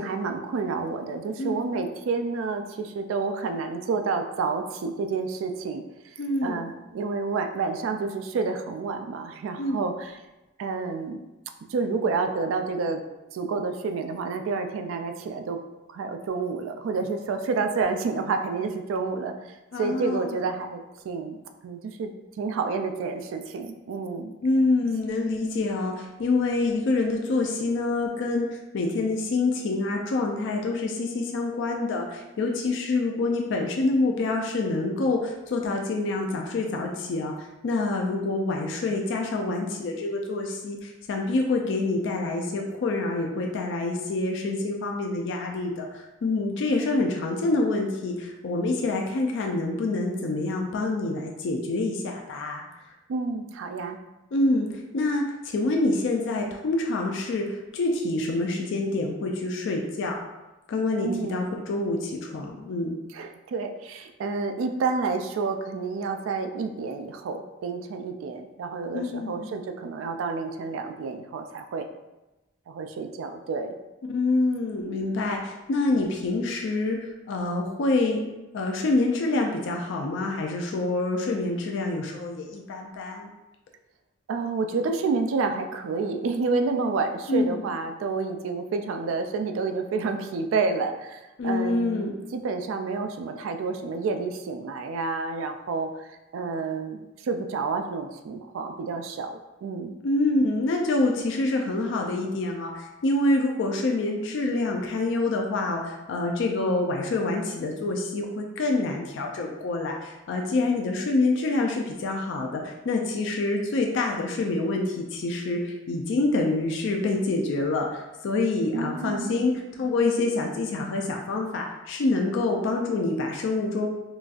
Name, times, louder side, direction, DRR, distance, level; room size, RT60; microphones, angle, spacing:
voice 1, 0.0-6.1 6.4-10.2 10.6-11.2 11.7-13.0 13.3-15.6 15.9-19.3 19.8-22.1 22.4-24.3 53.1-54.0 61.0-61.5 63.1-71.9 72.7-73.8 84.3-95.9 96.3-99.9 118.7-119.5, right 4 dB, 85° right, 6 dB, 0.3 m, -29 dB
voice 2, 6.2-6.7 9.6-9.8 19.7-20.3 24.4-52.7 54.3-60.2 60.7-63.0 68.9-69.5 74.1-78.2 78.5-83.3 87.3-87.6 91.4-92.2 100.0-123.9, left 2 dB, 65° left, 1 dB, 0.4 m, -26 dB
3.9 x 2.4 x 2.3 m, 1.0 s
head